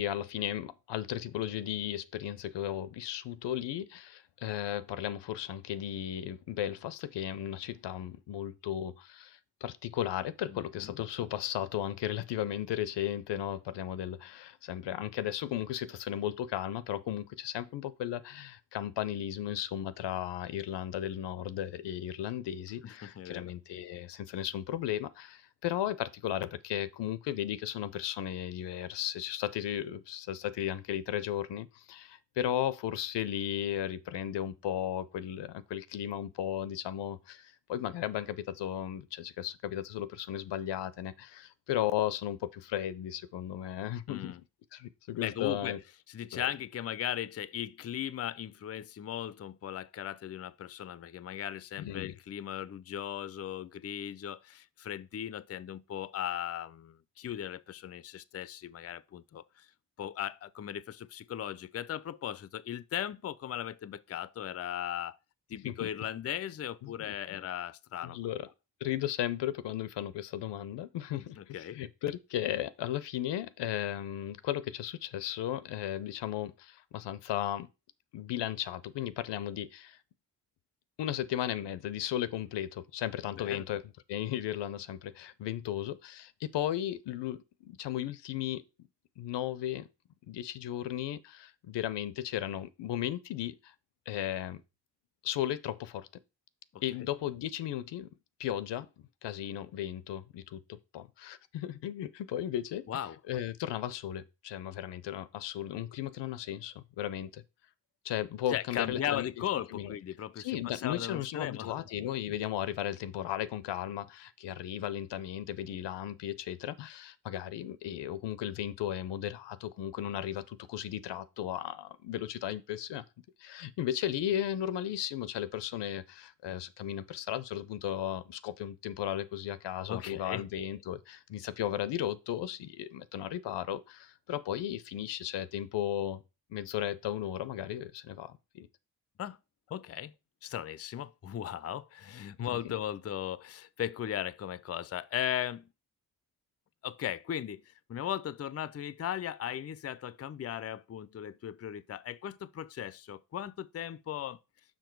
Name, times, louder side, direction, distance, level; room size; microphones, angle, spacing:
voice 1, 0.0-44.3 44.7-45.8 46.3-46.4 51.8-52.1 65.6-65.9 66.8-67.4 68.0-68.5 68.8-77.7 78.1-80.0 81.0-83.8 84.1-88.6 89.2-89.9 90.3-93.7 94.1-94.6 95.2-96.1 96.8-98.1 98.4-98.9 99.2-102.9 103.3-107.4 108.0-109.3 109.7-110.0 110.4-123.0 123.4-136.2 136.5-138.7 142.4-142.6, left 11 dB, 85° left, 0.6 m, -35 dB
voice 2, 10.5-11.0 22.8-23.5 44.1-44.4 45.2-45.8 46.1-59.7 60.0-65.2 65.5-68.2 71.2-71.8 83.2-83.6 96.7-96.8 102.9-103.2 108.5-111.8 129.9-130.4 139.2-139.4 139.7-140.1 140.4-145.7 146.8-154.4, left 10 dB, 35° left, 0.5 m, -37 dB
5.8 x 5.1 x 4.5 m
cardioid pair, 55°, 41 cm